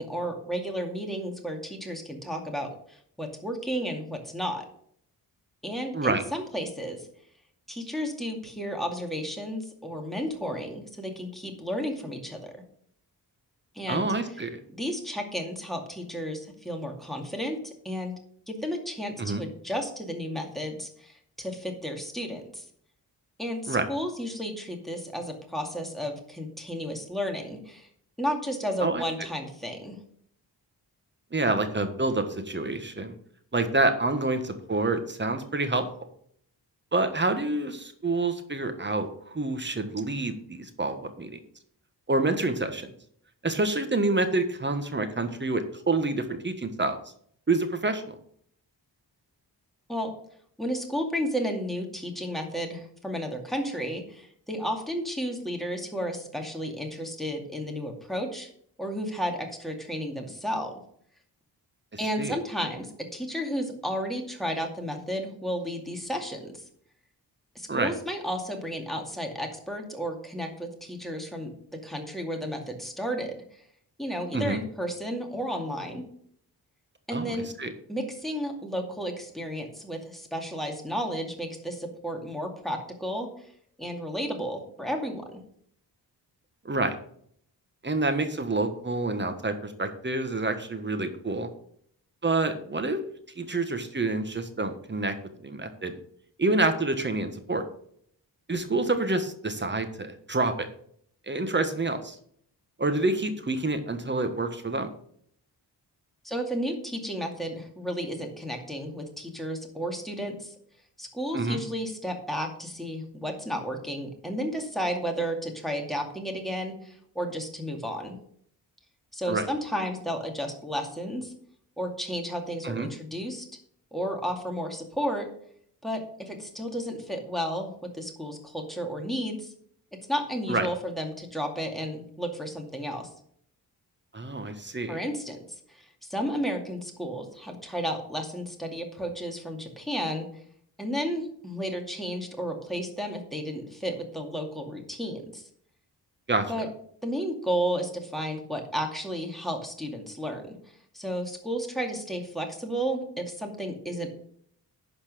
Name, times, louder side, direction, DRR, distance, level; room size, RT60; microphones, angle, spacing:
voice 1, 0.0-4.7 5.6-7.1 7.7-12.6 13.7-14.1 14.7-18.1 18.5-22.6 23.4-27.9 28.2-30.0 49.9-50.1 50.6-58.5 58.8-60.7 62.0-66.6 67.5-71.5 71.8-73.6 74.0-76.0 77.1-77.5 77.9-83.5 83.8-85.4 106.2-110.5 111.0-118.2 119.1-121.3 121.8-123.5 123.9-125.3 125.8-129.5 130.1-133.1 134.9-135.4 135.7-140.3 140.8-145.5 146.5-146.7 147.0-150.6 150.9-154.1, equal, ahead, 2 dB, 2.3 m, -33 dB
voice 2, 13.9-14.6 19.2-19.4 23.7-23.9 28.8-29.0 31.3-33.1 33.5-35.9 36.9-41.4 42.1-42.9 43.4-47.0 47.5-48.2 62.2-62.4 67.7-67.9 74.3-74.6 77.1-77.7 86.6-87.0 87.8-91.5 92.2-93.0 93.3-95.2 95.4-95.9 96.4-97.6 98.5-100.7 101.3-102.2 102.8-104.9 111.3-111.6 119.3-119.5 122.6-122.9 130.5-130.7 134.1-135.0 146.3-146.5, right 2 dB, 25° right, 8 dB, 1.4 m, -27 dB
11.5 x 4.4 x 6.8 m, 0.64 s
wide cardioid pair, 100°, 41 cm